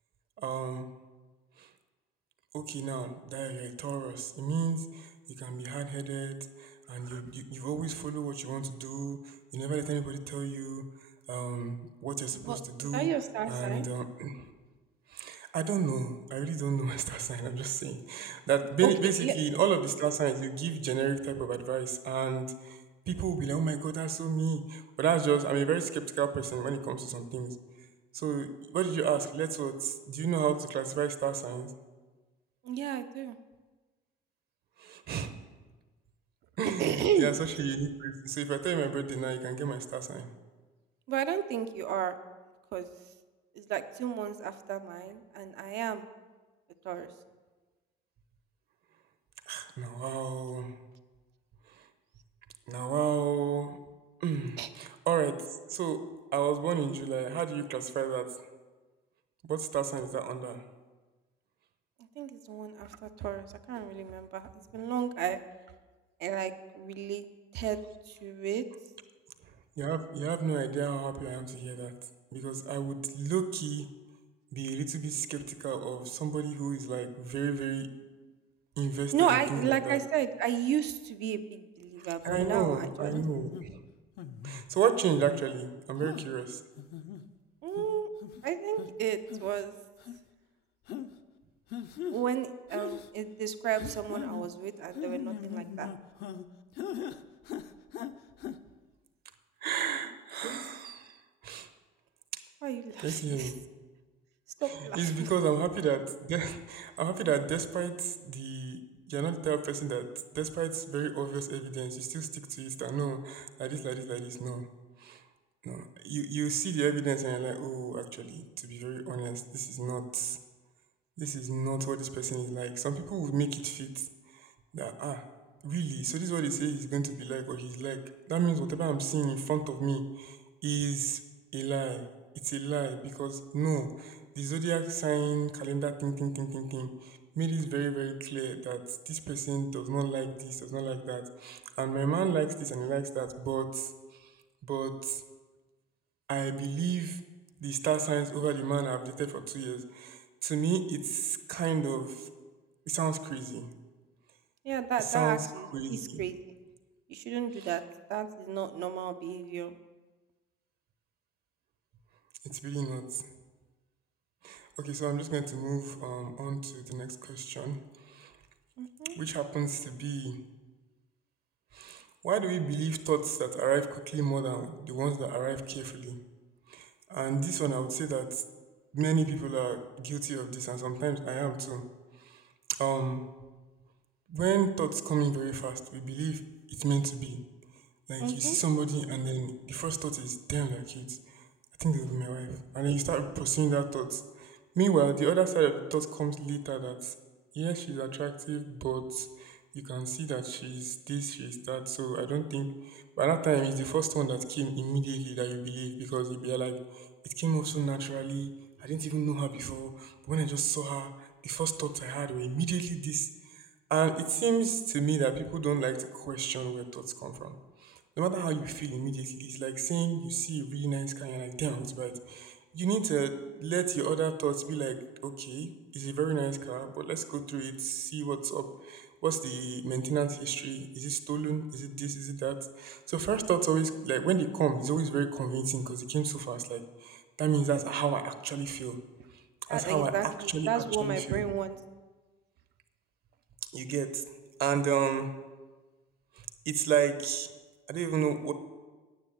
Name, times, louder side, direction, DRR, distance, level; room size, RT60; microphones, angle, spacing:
voice 1, 0.4-0.9 1.6-1.7 2.5-5.1 5.4-10.8 11.3-13.1 13.5-14.4 15.1-22.8 23.1-27.6 28.1-31.7 34.8-35.3 36.6-40.3 49.5-50.7 52.7-53.8 54.2-55.4 55.7-56.0 56.3-58.3 59.4-60.6 69.8-71.9 72.3-73.9 74.5-77.9 78.8-80.0 82.0-83.8 84.4-86.6 99.6-101.7 103.0-103.6 104.6-108.8 109.1-110.1 110.3-114.6 115.0-115.2 115.6-120.4 121.2-124.1 124.3-124.5 124.7-125.2 125.6-128.0 128.3-130.4 130.6-131.2 131.5-132.1 132.4-143.9 144.2-144.3 144.6-145.2 146.3-147.2 147.6-152.3 152.9-153.7 155.1-155.5 155.7-156.2 157.6-157.7 162.4-163.2 164.4-167.8 168.1-168.3 169.2-170.4 171.7-176.2 176.7-178.4 178.9-181.8 182.3-182.4 182.7-183.2 184.3-186.4 186.7-187.4 188.1-191.4 191.8-197.1 197.5-199.6 199.8-208.5 208.8-217.6 217.8-239.0 239.3-239.4 239.7-241.4 243.7-244.2 244.6-245.3 246.4-247.5 247.9-248.5, right 7 dB, 65° right, 10 dB, 1.1 m, -32 dB
voice 2, 12.3-13.9 18.8-18.9 19.2-19.3 32.6-33.4 36.8-37.3 41.1-42.2 42.7-42.9 43.5-46.1 46.8-47.1 54.6-54.7 62.2-65.4 66.2-67.2 67.5-67.8 68.1-68.6 79.1-83.1 87.6-88.1 88.4-89.7 92.1-95.9 102.6-103.5 104.6-105.3 154.6-156.4 157.1-157.8 158.1-159.8 168.8-169.2 188.2-188.6 239.7-241.8, right 10 dB, 80° right, 9 dB, 0.8 m, -33 dB
sound 1, 82.3-82.4 83.1-83.6 84.2-84.6 85.2-85.4 86.0-86.3 86.8-87.2 87.8-87.9 88.2-88.4 88.8-88.9 89.3-89.6 90.0-90.1 90.9-91.1 91.7-92.2 92.7-93.1 93.7-94.5 94.9-96.4 96.8-97.2 97.4-98.1 98.4-98.5, left 10 dB, 70° left, 0.6 m, -39 dB
9.5 x 7.2 x 8.8 m, 1.3 s
cardioid pair, 110°, 17 cm